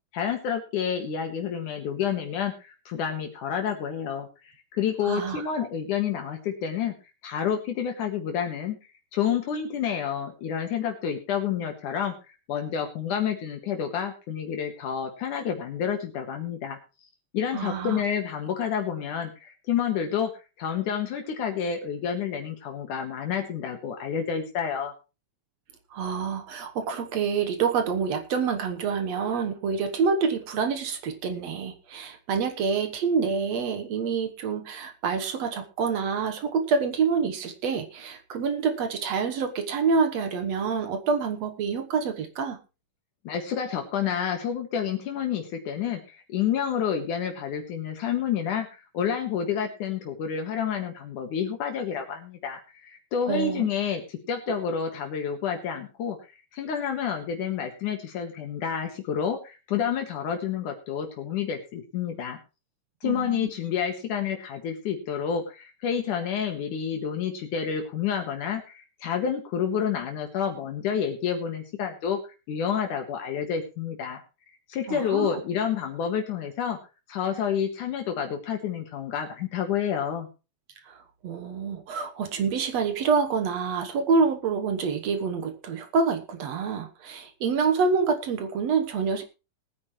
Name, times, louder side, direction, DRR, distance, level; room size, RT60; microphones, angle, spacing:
voice 1, 0.1-6.9 7.2-8.8 9.1-12.1 12.5-16.8 17.3-20.3 20.6-24.9 43.2-56.2 56.5-62.4 63.0-72.2 72.5-74.2 74.7-76.8 77.1-80.3, left 8 dB, 70° left, 4 dB, 3.0 m, -29 dB
voice 2, 5.0-5.7 17.5-18.0 25.9-42.6 53.3-53.7 54.5-54.6 63.0-63.5 74.9-75.4 80.8-89.2, right 5 dB, 60° right, 7 dB, 2.1 m, -27 dB
19.5 x 9.7 x 3.1 m, 0.30 s
omnidirectional pair, 3.7 m